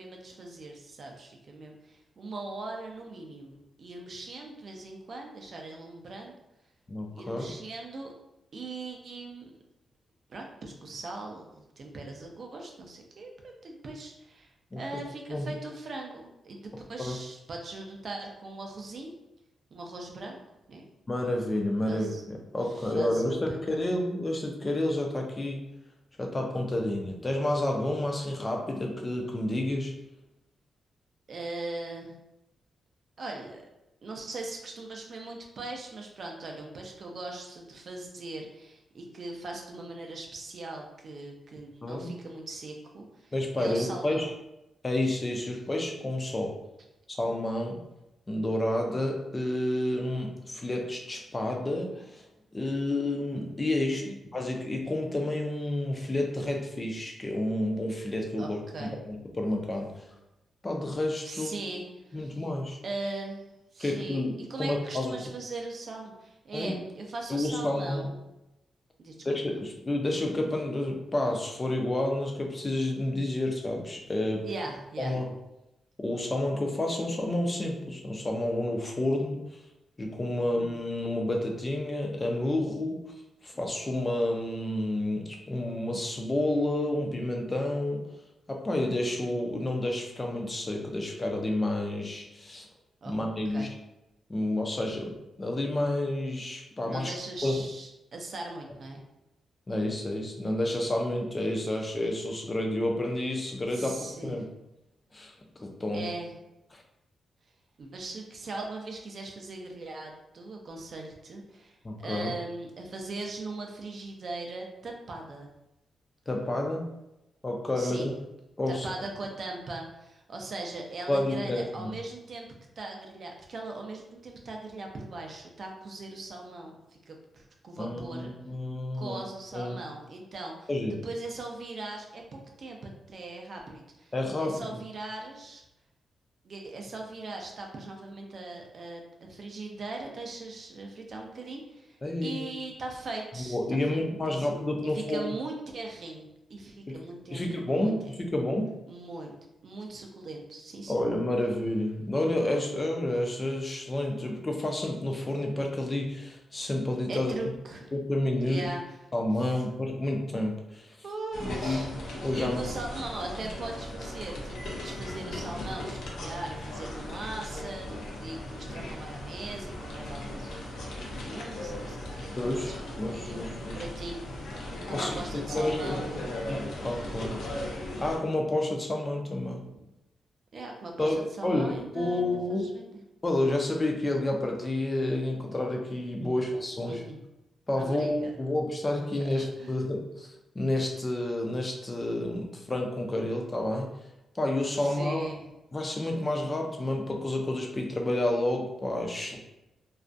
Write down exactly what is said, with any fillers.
mesmo a desfazer-se, sabes? Fica mesmo uma hora no mínimo. Ir mexendo de vez em quando, deixar ele alumbrando, ir Ok. mexendo e, e pronto, depois com o sal, temperas a gosto, não sei o quê, pronto, e depois ah, fica feito o frango. E Ok. depois podes juntar com um arrozinho, um arroz branco, né? Maravilha, Faz, maravilha. Ok, faz olha, esta de uma. caril, esta de caril já está aqui, já está apontadinha. Tens mais alguma assim rápida que, que me digas? ah, Olha, não sei se costumas comer muito peixe, mas pronto, olha, um peixe que eu gosto de fazer e que faço de uma maneira especial, que, que não Hum? fica muito seco, Mas é o espera, o salmão. peixe, é isso, é isso, os peixes como só salmão, dourada, hum, filetes de espada, hum, e é isto. Mas e, e como também um filete de redfish, que é um bom filete que eu gosto Ok. de comprar no supermercado. Pá, de resto, Sim, muito mais. O ah, que é sim. E que, como como é é que que costumas fazes? fazer o salmão? Hum? É, eu faço o Eu o salmão. salmão. Desculpa. Deixa, deixa o que é para, pá, se for igual, não que é preciso de me dizer, sabes? É, Yeah, yeah. salmão. O salmão que eu faço é um salmão simples, é um salmão no forno, com uma, uma batatinha, amurro, faço uma, uma cebola, um pimentão, ah pá, eu deixo, não deixo ficar muito seco, deixo ficar ali mais, Ok. mais, hum, ou seja, ali mais, pá, Não mais cor. deixas assar muito, não é? É isso, é isso, não deixa só muito, é isso, acho que é esse o segredo, e eu aprendi esse segredo há pouco Sim. tempo, aquele tom. É. Mas se, se alguma vez quiseres fazer grelhado, aconselho-te Ok. hum, a fazeres numa frigideira tapada. Tapada? Ok, mas. Sim, Ou seja, tapada com a tampa. Ou seja, ela quando grelha ao é. mesmo tempo que está a grelhar, porque ela ao mesmo tempo que está a grelhar por baixo, está a cozer o salmão, fica com o vapor, Hum, coze o hum, salmão. Então, depois é só virares, é pouco tempo até, é rápido. é É só rápido. virares, é só virares, tapas novamente a, a, a frigideira, deixas fritar um bocadinho Ei, e está feito. boa. Está E é muito mais rápido feitíssimo. do que E no fica forno. muito terrinho. E fica muito E fica terrinho. bom? E Muito, fica bom? muito, muito suculento. Sim, Olha, senhor. maravilha. Olha, esta, olha, esta é excelente, porque eu faço sempre no forno e perco ali, sempre ali, É estás a ver, truque. trinta minutos, Yeah. salmão, perco muito tempo. E eu E com o já. salmão, até podes fazer, tipo, desfazer o salmão, desfiar e fazer uma massa, e misturar com maionese, com mais alguns outros ingredientes, e não sei o quê, e Pois, depois pois, comer pois, um pois. pratinho. Uma Posso aposta de salmão. fazer. Ok. Ah, com uma posta de salmão também. É, com uma pasta de Então, salmão olha, ainda, ainda fazes o... bem. olha, eu já sabia que ia ligar para ti e encontrar aqui boas soluções. Pá, vou, Obrigada. vou apostar aqui neste, neste, neste frango com caril, está bem? Pá, e o salmão Sim. vai ser muito mais rápido, mesmo para coisa coisas para ir trabalhar logo, pá,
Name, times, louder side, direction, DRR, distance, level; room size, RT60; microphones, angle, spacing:
voice 1, 0.0-6.4 7.1-8.1 8.5-9.6 10.3-14.5 14.8-19.1 19.7-20.4 20.7-20.8 21.9-22.2 22.7-23.9 31.3-32.2 33.2-33.6 34.0-44.3 54.0-54.2 58.4-58.9 61.2-62.4 62.8-63.5 63.7-68.2 69.0-69.1 74.4-75.2 80.3-80.5 93.0-93.1 93.5-93.7 96.8-99.0 103.7-104.4 105.9-106.3 107.8-115.5 117.8-118.1 118.7-122.5 122.8-128.3 128.9-130.7 131.0-135.6 136.4-144.0 144.3-147.9 148.9-149.3 149.6-151.0 157.1-157.9 158.5-159.0 159.4-159.5 161.0-176.3 179.7-179.9 180.5-183.0 186.2-186.3 186.9-187.2 187.8-188.3 189.4-189.8 194.8-195.4, right 2 dB, 45° right, 2 dB, 0.4 m, -40 dB
voice 2, 6.9-7.5 14.7-14.8 15.3-15.5 17.0-17.2 21.1-25.6 26.2-29.9 41.8-42.1 43.3-44.3 44.8-46.6 47.2-47.8 48.3-52.3 52.5-59.9 60.6-61.6 62.1-62.8 63.8-64.3 64.6-65.1 66.5-66.7 67.3-68.1 69.3-74.4 75.0-75.2 76.0-79.4 80.0-83.0 83.4-88.1 88.5-92.7 93.1-93.7 94.3-97.1 97.4-97.5 99.7-104.4 105.1-105.3 105.6-106.1 106.7-106.8 111.8-112.3 116.3-116.8 117.4-118.1 118.6-118.9 121.1-122.0 127.8-129.2 129.5-129.8 130.7-131.0 134.1-134.8 142.0-142.4 143.4-145.2 146.9-147.0 147.3-148.7 150.9-157.3 157.9-158.7 159.1-161.0 161.4-161.9 162.2-162.7 172.4-173.8 174.9-176.0 176.5-177.4 178.0-179.6 181.0-182.7 183.2-187.0 187.7-193.9 194.4-195.3 195.7-199.4, left 1 dB, 20° left, 1 dB, 0.4 m, -30 dB
sound 1, 161.3-178.2, left 1 dB, 85° left, 0.5 m, -38 dB
2.4 x 2.1 x 2.5 m, 0.92 s
wide cardioid pair, 155°, 0 cm